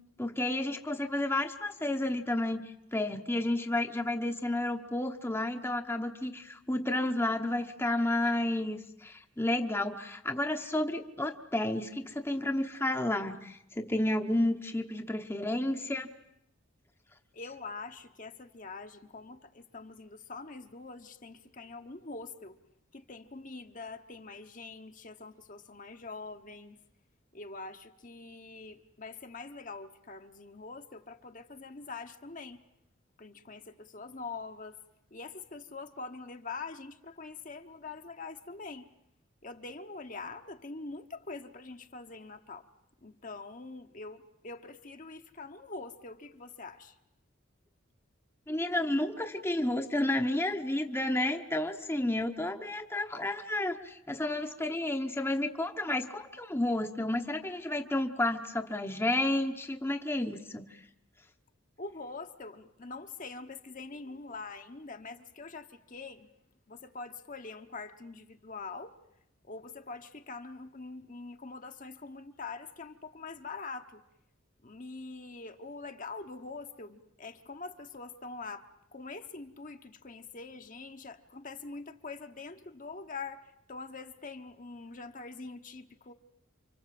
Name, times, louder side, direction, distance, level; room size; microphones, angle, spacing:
voice 1, 0.2-16.1 48.5-60.8, left 1 dB, 10° left, 1.0 m, -31 dB
voice 2, 17.3-22.6 22.9-26.8 27.3-32.6 33.2-34.8 35.1-38.9 39.4-42.7 43.0-47.0 61.8-66.3 66.7-68.9 69.4-74.0 74.6-83.4 83.7-86.1, left 3 dB, 40° left, 1.1 m, -44 dB
29.0 x 25.5 x 7.7 m
head